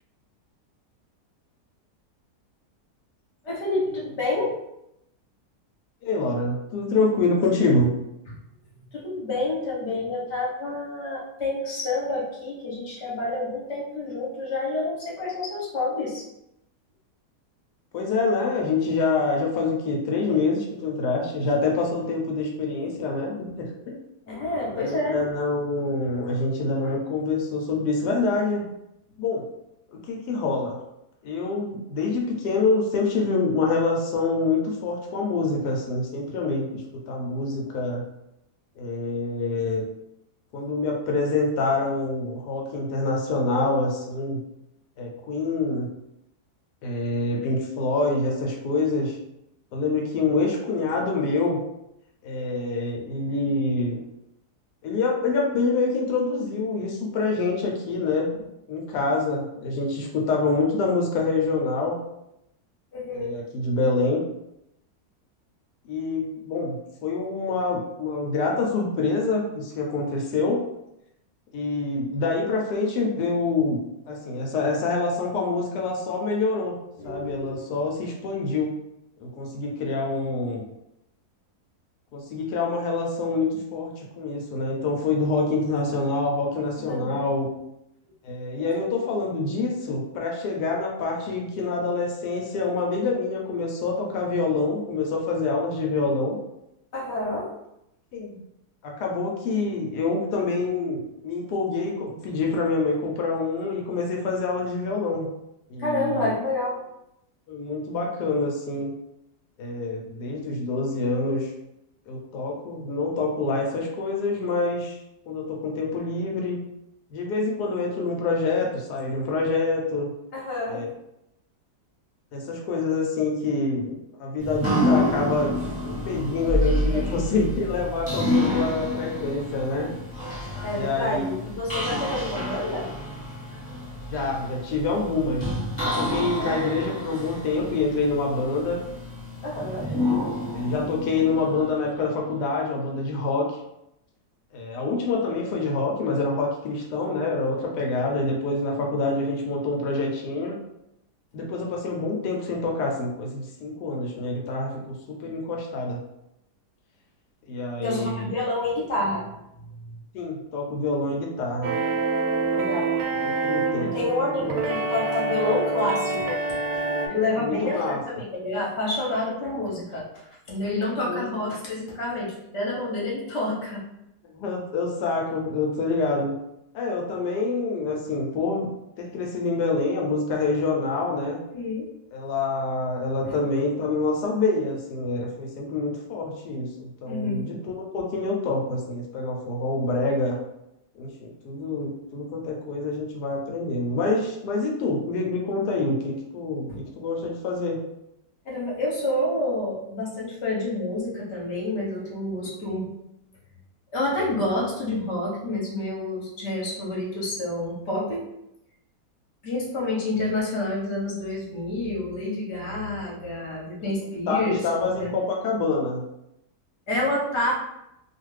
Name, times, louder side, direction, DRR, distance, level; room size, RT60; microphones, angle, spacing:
voice 1, 3.4-4.5 8.3-8.4 8.9-16.2 24.3-25.2 26.6-26.9 62.9-63.3 77.0-77.6 86.8-87.1 96.9-97.5 105.8-106.8 120.3-120.8 126.9-127.3 130.6-132.9 136.4-136.8 139.4-139.9 157.8-159.3 159.6-159.7 162.6-162.9 163.8-166.4 167.1-170.0 170.5-173.8 181.5-181.9 183.2-183.3 187.1-187.4 196.7-196.8 198.4-202.8 203.9-208.2 209.4-215.1 216.9-217.5, left 2 dB, 50° left, -4 dB, 1.0 m, -28 dB
voice 2, 6.0-7.9 17.9-24.0 24.8-28.7 29.2-29.4 30.1-30.8 31.2-38.0 38.8-39.8 40.5-44.4 45.0-45.9 46.8-49.2 49.7-51.6 52.2-54.0 54.8-58.3 58.7-62.0 63.1-64.2 65.8-70.6 71.5-73.8 74.1-76.7 77.0-78.7 79.2-80.7 82.1-87.5 88.2-96.4 98.1-98.4 98.8-105.3 105.7-106.3 107.5-108.9 109.6-111.5 112.1-115.0 115.3-116.6 117.1-120.1 120.7-120.9 122.3-125.5 125.8-129.9 130.7-131.3 134.1-135.5 135.8-138.8 139.8-140.1 140.4-143.4 144.5-150.6 151.3-154.8 155.1-156.0 157.5-158.3 160.1-161.7 163.2-163.9 164.4-164.5 167.4-168.0 170.9-171.3 174.3-176.3 176.7-178.7 179.0-181.4 182.1-190.4 191.0-196.7 197.0-197.8 214.3-216.0, left 3 dB, 80° left, 0 dB, 1.2 m, -26 dB
sound 1, 124.4-142.2, left 1 dB, 15° left, 1.1 m, -29 dB
sound 2, 161.6-167.1, right 3 dB, 90° right, 1.2 m, -26 dB
2.6 x 2.4 x 3.1 m, 0.84 s
omnidirectional pair, 1.8 m